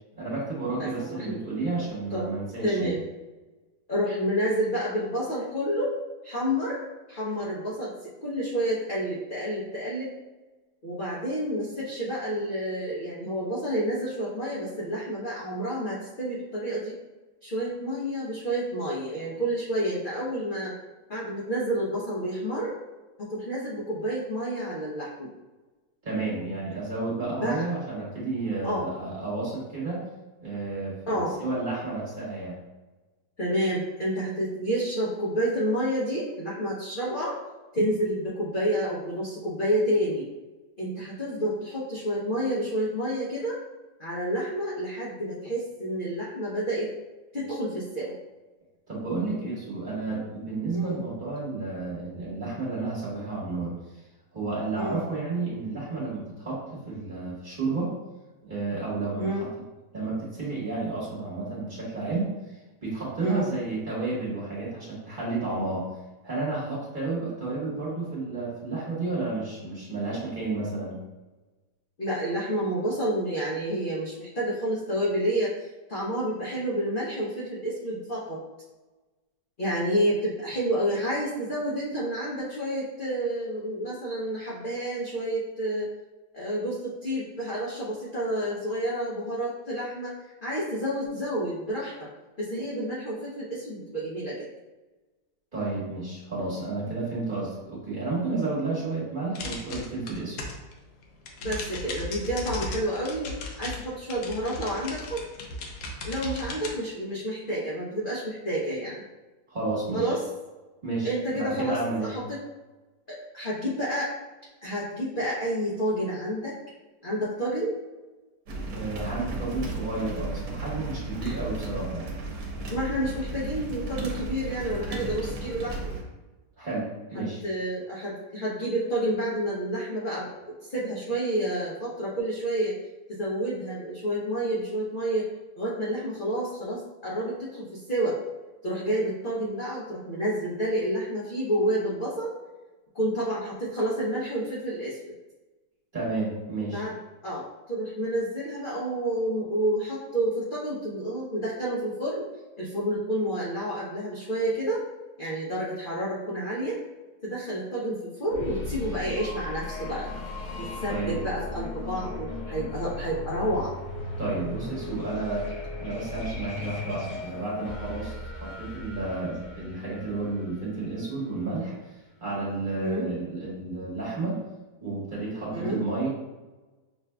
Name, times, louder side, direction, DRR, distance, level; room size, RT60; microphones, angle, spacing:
voice 1, 0.2-3.0 26.0-30.0 30.4-32.5 48.9-53.7 54.3-57.9 58.4-59.5 59.9-62.3 62.8-65.9 66.2-71.0 95.5-100.4 109.5-110.1 110.8-111.1 111.4-112.1 118.7-122.1 126.6-127.4 145.9-146.8 160.9-161.2 164.2-165.5 165.8-171.7 172.2-174.4 174.8-176.1, right 3 dB, 30° right, -8 dB, 1.4 m, -31 dB
voice 2, 0.7-1.4 2.1-2.3 2.6-3.0 3.9-5.9 6.2-6.8 7.1-10.1 10.8-16.9 17.4-20.7 21.1-22.7 23.2-25.3 27.4-27.6 28.6-28.9 31.1-31.4 33.4-37.3 37.7-40.3 40.8-43.6 44.0-46.9 47.3-48.1 50.7-51.0 54.7-55.0 59.2-59.4 63.2-63.5 72.0-75.5 75.9-78.4 79.6-85.9 86.3-90.1 90.4-92.1 92.4-94.5 101.4-105.2 106.0-109.0 109.9-110.2 111.0-112.4 113.1-114.1 114.6-116.5 117.0-117.7 121.2-121.3 122.7-125.9 127.4-130.3 130.7-132.7 133.2-135.3 135.6-138.2 138.6-142.3 142.9-145.0 146.7-146.9 147.2-152.2 152.6-154.8 155.2-156.8 157.2-160.1 160.6-163.7 172.8-173.1 175.5-175.8, right 1 dB, 45° left, -7 dB, 0.6 m, -29 dB
sound 1, 99.3-100.7 101.0-106.7, left 2 dB, 70° left, 1.2 m, -36 dB
sound 2, 118.5-126.0, right 2 dB, 75° right, 1.4 m, -34 dB
sound 3, 158.3-171.0, left 2 dB, 90° left, 1.5 m, -37 dB
6.2 x 2.6 x 2.2 m, 1.2 s
omnidirectional pair, 1.8 m